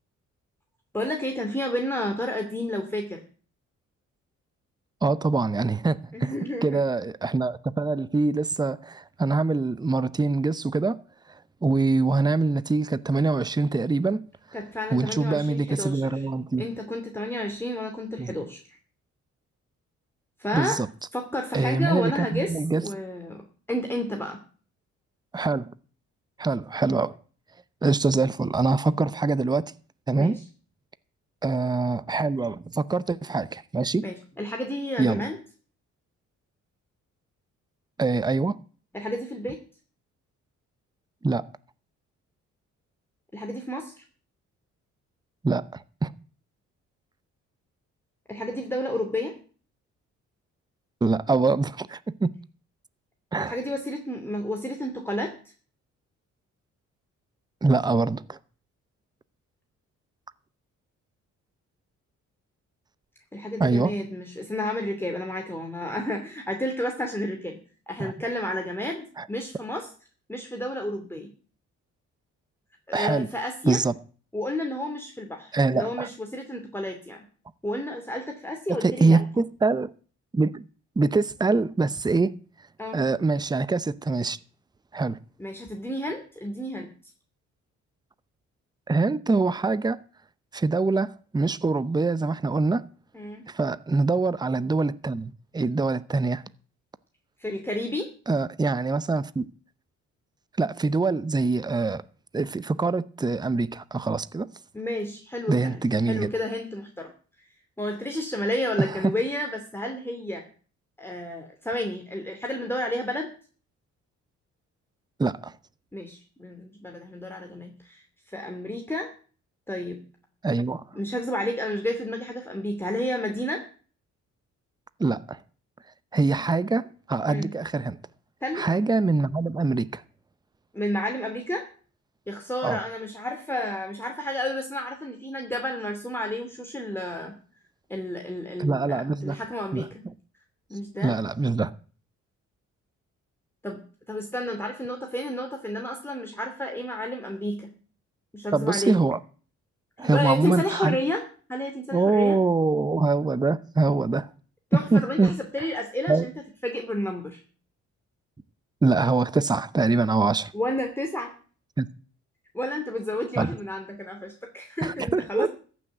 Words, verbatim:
بقول لك ايه، كان في ما بيننا طارق قديم لو فاكر. اه طبعا يعني كده احنا اتفقنا اللي فيه لسه. انا هعمل مرتين جس وكده و- وهنعمل نتيجة كانت ثمانية وعشرين تقريبا. كانت فعلا ونشوف بقى مين ثمانية وعشرين اللي كسب حداشر. الراوند دي. انت كنت ثمانية وعشرين وانا كنت ال بز- حداشر. بالظبط. ففكر في آه، حاجة مين اللي كان وانا هيعمل هجس جس؟ وانت انت بقى. حلو. حلو حلو قوي. قشطة زي الفل، انا هفكر في حاجة دلوقتي. تمام. ماشي. آه حلو قوي، فكرت في حاجة. ماشي. ماشي، الحاجة دي يلا. جماد؟ آه ايوه. الحاجة دي في البيت؟ لا. الحاجة دي في مصر؟ لا. الحاجة دي في دولة أوروبية؟ لا برضه. الحاجة دي وسيلة م- وسيلة انتقالات؟ لا برضه. الحاجة دي ايوه. جماد، مش استنى هعمل ركاب، انا معاك اهو انا عتلت بس عشان الركاب. احنا بنتكلم على جماد، مش في مصر، مش في دولة أوروبية، آه، حلو. في آسيا. بالظبط. وقلنا ان هو مش في البحر، آه اللي هو لا. مش وسيلة انتقالات يعني. وقلنا سألتك في آسيا قلت بت- لي هي لا. بتسأل. بت... بتسأل بس ايه. اه. آه ماشي يعني كده ستة. ماشي. حلو. ماشي، هتديني هنت، اديني هنت. هنت هو حاجة في دولة مش أوروبية زي ما احنا قلنا. مم. فندور على الدول التانية. ايه الدول التانية؟ في الكاريبي. آه يعني مثلا في... لا، في دول زي آه في, في قارة آه أمريكا. آه خلاص كده. ماشي، حلو ده هنت الكلام، جميل حلو جدا. كده، هنت محترم. ما قلتليش الشمالية ولا الجنوبية، بس هل هي آه، ثواني، ال- الحاجة اللي بندور عليها بلد؟ لا. ماشي، مش بلد، احنا بندور على جماد في أمريكا. طيب، أيوه. مش هكذب عليك، انا مش جاي في دماغي حاجة في أمريكا. هل هي مدينة؟ لا، هي حاجة هأديك مم. آخر هنت. تلج؟ حاجة من معالم أمريكا. من معالم أمريكا؟ يا خسارة، اه. أنا مش عارفة مش عارفة حاجة قوي، بس أنا عارفة إن في هناك جبل مرسوم عليه وشوش ال ال ال لا ال لا مش اللي ده. حكموا لا. أمريكا. مش لا ده؟ لا مش ده. طب طب استنى، أنت عارف النقطة فين؟ النقطة في إن أنا أصلا مش عارفة إيه معالم أمريكا. مش طب هكذب بصي، عليك. هو هو آه، تمثال عموما حاجة. الحرية؟ هل هي تمثال الحرية؟ اوه، هو ده هو ده. تحفة. طب أنت حسبت لي الأسئلة عشان أنت هتتفاجئ بالنمبر. لا، هو تسعة تقريبا أو عشرة. وأنا تسعة؟ ولا أنت بتزود لي واحد من عندك؟ أنا قفشتك أنت خلاص.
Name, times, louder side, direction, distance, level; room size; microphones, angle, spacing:
voice 1, 0.9-3.2 6.1-6.8 14.5-16.3 16.6-18.8 20.4-20.8 21.1-24.4 30.2-30.4 34.0-35.4 38.9-39.6 43.3-44.0 48.3-49.4 53.4-55.3 63.3-67.6 67.9-69.9 70.3-71.3 72.9-73.8 74.3-77.2 77.6-79.2 82.8-83.0 85.4-86.9 93.1-93.4 97.4-98.1 104.7-105.8 106.1-107.1 107.8-110.4 111.0-113.3 115.9-119.1 119.7-120.0 121.0-123.6 127.3-127.5 128.4-128.7 130.7-131.7 132.3-137.3 137.9-140.0 140.7-141.2 143.6-143.8 144.1-147.7 148.3-149.0 150.0-151.2 151.5-152.4 154.7-156.3 156.6-157.4 160.5-161.3 162.5-165.5, left 1 dB, 5° left, 2.6 m, -31 dB
voice 2, 5.0-6.3 6.6-11.0 11.6-14.2 14.9-16.6 18.2-18.3 20.5-20.9 21.5-22.8 25.3-25.7 26.4-27.1 27.8-29.7 30.1-30.4 31.4-34.0 35.0-35.2 38.0-38.6 41.2-41.5 45.4-46.1 51.0-52.3 53.3-53.6 57.6-58.4 63.6-63.9 68.0-68.1 69.2-69.3 72.9-73.3 73.6-73.9 75.5-76.1 78.7-79.9 80.3-80.6 81.0-82.4 82.9-84.4 84.9-85.2 88.9-90.0 90.5-92.9 93.5-96.4 98.3-99.5 100.6-102.0 102.3-104.5 105.5-106.3 108.8-109.1 115.2-115.5 120.4-120.8 125.0-125.4 126.1-128.0 128.5-130.0 132.6-132.8 138.6-139.4 139.7-139.9 141.0-141.7 148.5-149.2 150.0-151.0 151.9-154.3 154.7-155.3 156.1-156.3 158.8-160.5 161.8-161.9 163.4-163.5 164.8-165.5, right 3 dB, 15° right, 0.7 m, -24 dB
14.0 x 6.3 x 9.1 m
cardioid pair, 90°, 30 cm